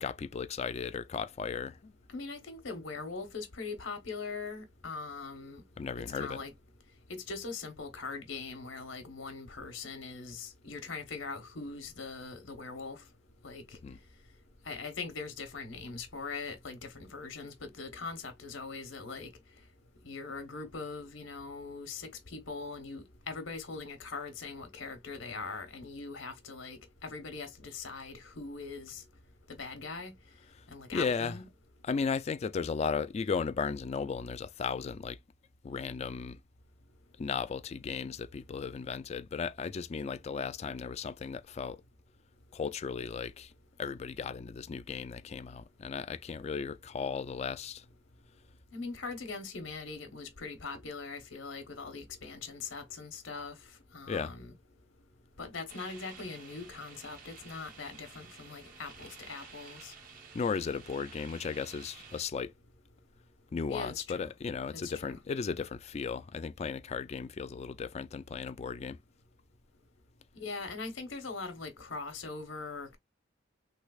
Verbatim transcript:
got people excited or caught fire? I mean, I think the werewolf is pretty popular. Um, I've never even heard of it. Like, it's just a simple card game where, like, one person is... You're trying to figure out who's the, the werewolf. Like, mm-hmm. I, I think there's different names for it, like, different versions, but the concept is always that, like, you're a group of, you know, six people, and you everybody's holding a card saying what character they are, and you have to, like... Everybody has to decide who is the bad guy. And, like, yeah. Outcome. I mean, I think that there's a lot of... You go into Barnes and Noble, and there's a thousand, like, random novelty games that people have invented. But I, I just mean, like, the last time there was something that felt culturally like everybody got into this new game that came out. And I, I can't really recall the last... I mean, Cards Against Humanity was pretty popular, I feel like, with all the expansion sets and stuff. Um, yeah. But that's not exactly a new concept. It's not that different from, like, apples to apples. Nor is it a board game, which I guess is a slight nuance, yeah, but uh, you know, it's, it's a different. True. It is a different feel. I think playing a card game feels a little different than playing a board game. Yeah, and I think there's a lot of like crossover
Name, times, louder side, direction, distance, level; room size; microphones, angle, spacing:
voice 1, 0.0-1.9 5.8-6.4 13.8-14.0 30.9-31.4 31.8-35.2 35.6-36.4 37.2-41.8 42.5-43.5 43.8-47.8 54.1-54.3 60.3-62.5 63.5-69.0, left 5 dB, 35° left, 0.3 m, -35 dB
voice 2, 2.1-5.6 6.0-6.5 7.1-13.0 13.4-13.6 14.6-19.3 20.0-29.0 29.5-30.1 30.7-31.4 48.7-54.5 55.4-59.9 63.7-64.3 64.7-65.2 70.3-73.0, left 4 dB, 85° left, 1.0 m, -41 dB
sound 1, 55.7-62.3, right 5 dB, 45° right, 0.8 m, -52 dB
3.3 x 3.2 x 2.3 m
head